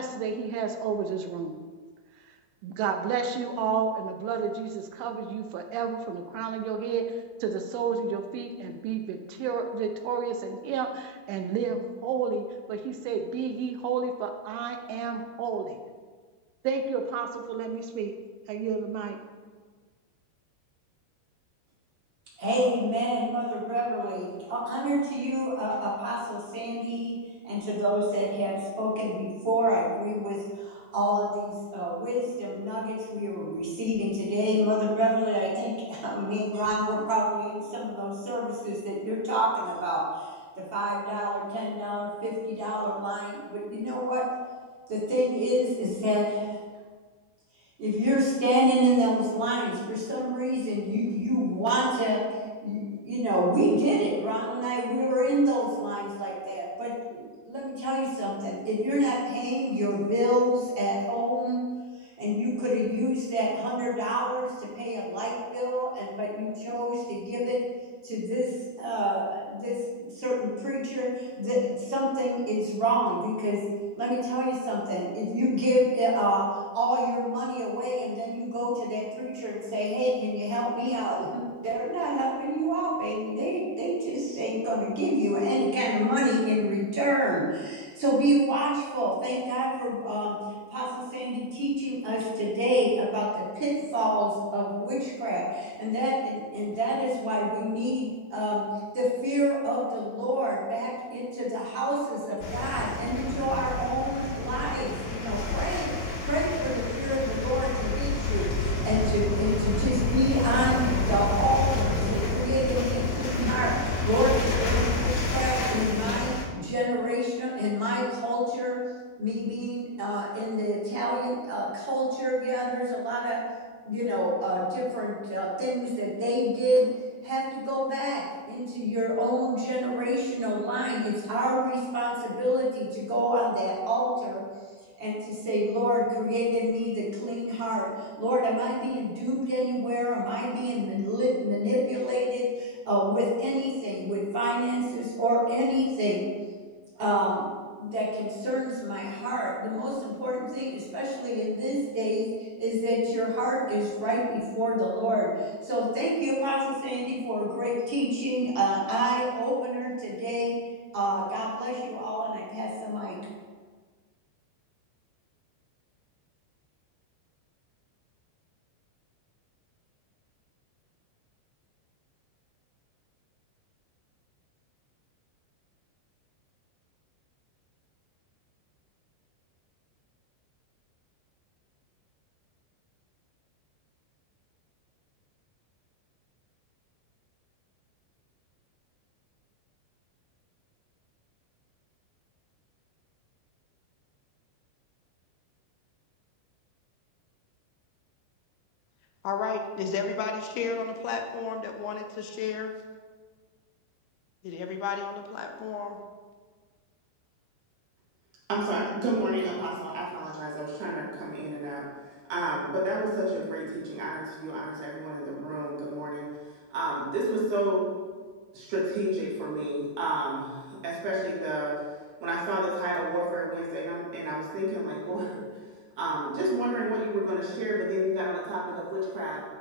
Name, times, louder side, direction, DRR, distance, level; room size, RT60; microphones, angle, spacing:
voice 1, 0.0-1.5 2.6-7.0 7.4-15.8 16.6-18.1 18.5-19.2, right 6 dB, 90° right, 6 dB, 3.2 m, -31 dB
voice 2, 22.4-27.1 27.4-44.2 44.9-46.6 47.8-52.2 52.6-61.6 62.0-67.6 68.0-73.6 74.0-76.4 76.7-90.4 90.7-98.6 98.9-118.8 119.2-123.4 123.9-126.9 127.2-134.4 135.0-146.3 147.0-147.5 147.8-160.5 160.9-163.2, equal, 40° right, -7 dB, 1.8 m, -28 dB
sound 1, 102.4-116.4, left 3 dB, 65° left, 2.0 m, -29 dB
voice 3, 199.2-202.7 204.4-206.0, left 5 dB, 85° left, 5 dB, 3.0 m, -32 dB
voice 4, 208.5-211.9 212.3-216.3 216.7-217.9 218.5-221.8 222.2-225.4 226.0-229.4, right 1 dB, 65° right, -5 dB, 3.5 m, -30 dB
11.5 x 4.3 x 4.4 m, 1.5 s
omnidirectional pair, 5.3 m